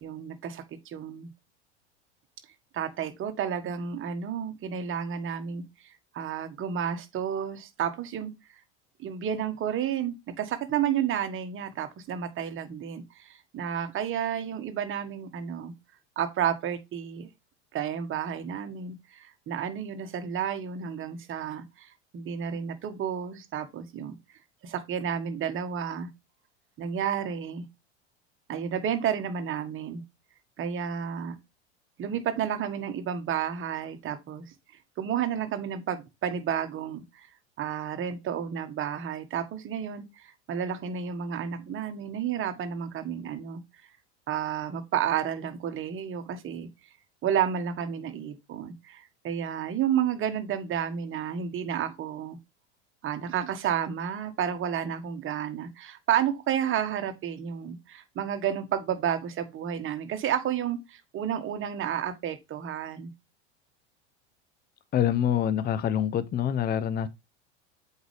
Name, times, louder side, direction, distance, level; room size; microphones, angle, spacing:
voice 1, 0.0-1.3 2.7-5.6 6.1-8.3 9.0-15.7 16.1-17.3 17.7-24.2 24.6-26.1 26.8-27.6 28.5-30.0 30.6-31.4 32.0-34.5 35.0-37.3 37.6-43.6 44.3-46.7 47.2-52.4 53.0-63.1, right 8 dB, 35° right, 1.5 m, -31 dB
voice 2, 64.9-67.1, left 9 dB, 25° left, 0.7 m, -26 dB
7.9 x 4.7 x 3.3 m
hypercardioid pair, 85°, 35 cm